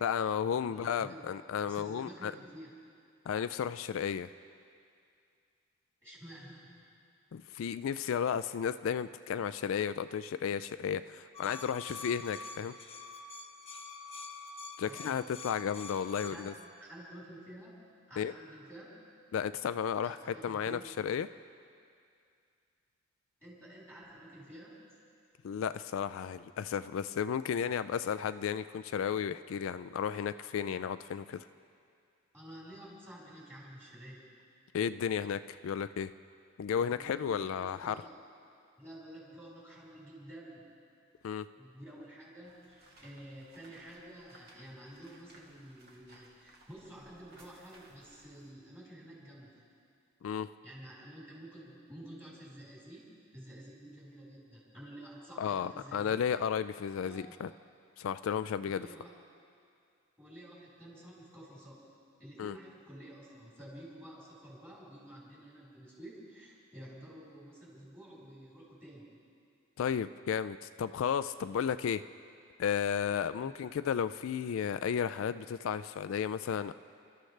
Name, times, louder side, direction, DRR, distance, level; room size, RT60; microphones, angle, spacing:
voice 1, 0.0-2.3 3.3-4.3 7.3-12.7 14.8-16.5 18.2-18.3 19.3-21.3 25.4-31.5 34.7-36.1 36.6-38.0 41.2-41.5 50.2-50.5 55.4-57.5 58.0-58.9 62.4-62.6 69.8-72.0 72.6-76.7, left 7 dB, 70° left, 13 dB, 0.3 m, -33 dB
voice 2, 0.7-1.2 1.6-2.7 6.0-6.8 14.8-15.2 16.3-16.5 16.8-17.7 18.1-19.0 20.0-20.8 23.4-24.9 32.3-34.3 36.8-38.1 38.8-40.7 41.6-49.6 50.6-56.2 57.0-57.2 58.6-59.1 60.2-61.8 62.2-69.1 73.4-73.6, right 1 dB, 10° right, -6 dB, 4.7 m, -50 dB
Creaking Metal Desk, 11.3-16.4, left 3 dB, 25° left, 1.1 m, -46 dB
sound 1, 42.4-48.5, right 2 dB, 50° right, 1.9 m, -61 dB
29.0 x 13.0 x 3.3 m, 2.4 s
head